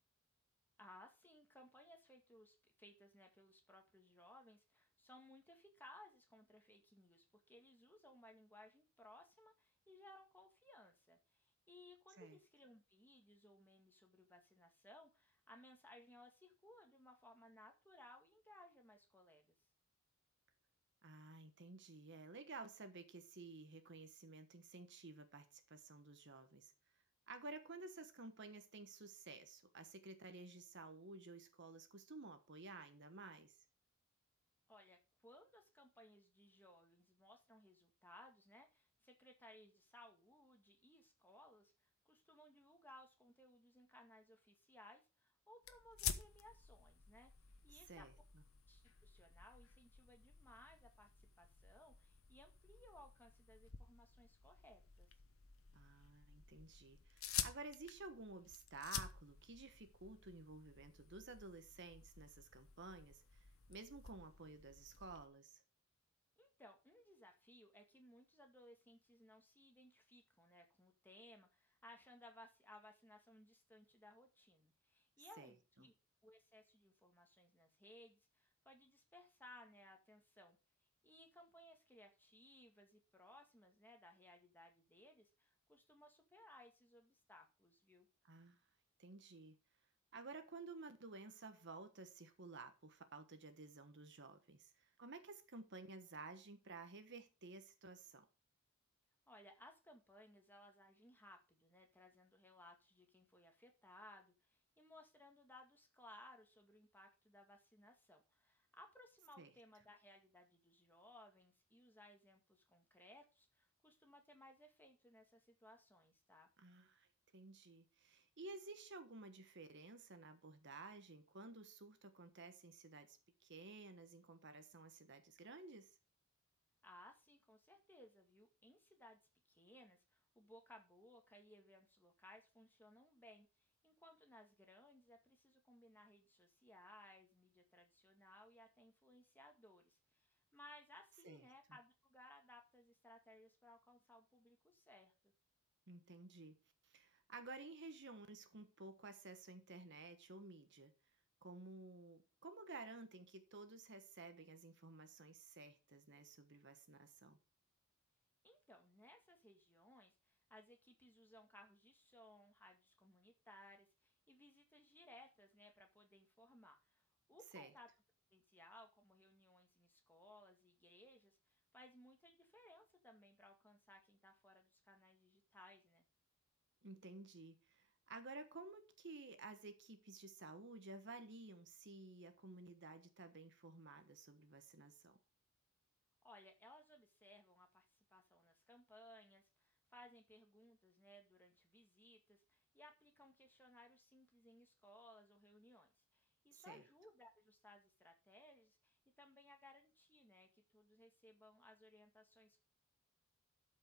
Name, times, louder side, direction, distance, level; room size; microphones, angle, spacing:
voice 1, 0.8-19.5 34.7-35.0 35.2-47.3 47.6-48.1 48.7-51.1 51.4-55.1 66.4-75.9 76.2-80.6 81.0-88.1 99.3-116.5 126.8-129.2 129.5-145.3 158.4-167.0 167.3-167.9 168.3-176.1 186.2-202.6, left 1 dB, 10° left, 1.9 m, -63 dB
voice 2, 21.0-26.7 27.3-33.6 47.9-48.4 55.7-65.6 75.4-75.5 88.3-88.6 89.0-89.6 90.1-98.3 109.4-109.5 116.6-117.1 117.3-123.2 123.4-125.9 141.2-141.4 145.9-146.6 146.8-150.9 151.4-157.4 167.5-167.7 176.8-185.2 196.5-196.8, right 3 dB, 60° right, 1.3 m, -54 dB
sound 1, 45.6-65.3, left 8 dB, 90° left, 1.1 m, -51 dB
12.5 x 5.4 x 5.1 m
head